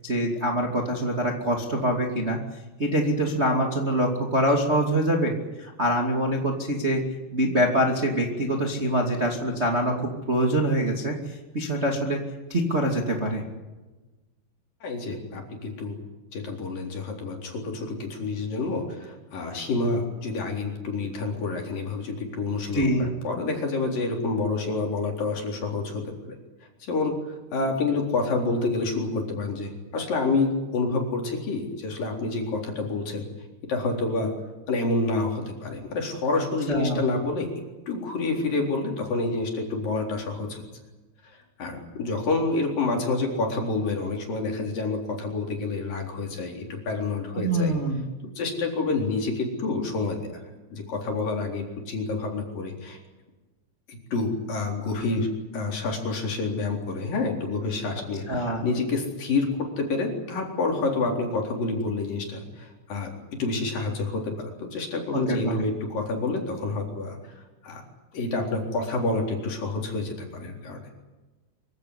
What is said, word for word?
যে আমার কথা শুনে তারা কষ্ট পাবে কিনা? এটা কিন্তু আসলে আমার জন্য লক্ষ্য করাও সহজ হয়ে যাবে। আর আমি মনে করছি যে বি ব্যাপার যে ব্যক্তিগত সীমা যেটা আসলে জানানো খুব প্রয়োজন হয়ে গেছে, বিষয়টা আসলে ঠিক করা যেতে পারে। এই যে আপনি কিন্তু যেটা বললেন যে হয়তোবা ছোট, ছোট কিছু নিজের জন্য আ সীমা যদি আগে একটু নির্ধারণ করে রাখেন, এভাবে যদি একটু জি, অনুশীলন করেন, পরে দেখা যাবে যে এরকম বড় সীমা বলাটাও আসলে সহজ হতে পারে। যেমন আ আপনি কিন্তু কথা বলতে গেলে শুরু করতে পারেন যে, আসলে আমি অনুভব করছি কি যে আসলে আপনি যে কথাটা বলছেন, এটা হয়তোবা মানে এমন নাও হতে পারে। মানে সরাসরি আচ্ছা, জিনিসটা না বলে একটু ঘুরিয়ে ফিরিয়ে বললে তখন এই জিনিসটা একটু বলাটা সহজ হয়ে যায়। আর যখন এরকম মাঝে, মাঝে কথা বলবেন, অনেক সময় দেখা যায় যে আমরা কথা বলতে গেলে রাগ হয়ে যাই, একটু প্যারানয়েড হয়ে যাই। হুম, তো চেষ্টা করবেন নিজেকে একটু সময় দেওয়ার। যে কথা বলার আগে একটু চিন্তা ভাবনা করে, একটু আ গভীর আ শ্বাস-প্রশ্বাসের ব্যায়াম করে, হ্যাঁ? একটু গভীর শ্বাস নিয়ে আচ্ছা, নিজেকে স্থির করতে পেরে তারপর হয়তোবা আপনি কথাগুলি বললে জিনিসটা আ একটু বেশি সাহায্য হতে পারে। তো চেষ্টা করবেন হতে যে পারে। এভাবে একটু কথা বললে তখন হয়তোবা আ এইটা আপনার কথা বলাটা একটু সহজ হয়ে যেতে পারে এর কারণে।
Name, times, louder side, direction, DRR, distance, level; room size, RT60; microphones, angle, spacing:
voice 1, 0.0-2.4 2.8-7.0 7.3-12.2 12.5-13.4 22.7-23.1 36.7-37.0 47.3-48.0 58.3-58.6 65.1-65.6, right 1 dB, 20° right, 1 dB, 2.0 m, -25 dB
voice 2, 14.8-16.0 16.3-26.4 26.8-33.3 33.7-34.3 34.7-37.5 37.9-40.6 41.6-47.7 48.4-50.2 50.7-53.0 53.9-55.3 55.5-67.3 67.6-67.8 68.1-70.8, left 3 dB, 50° left, 1 dB, 5.5 m, -28 dB
25.5 x 16.5 x 10.0 m, 1.2 s
omnidirectional pair, 5.1 m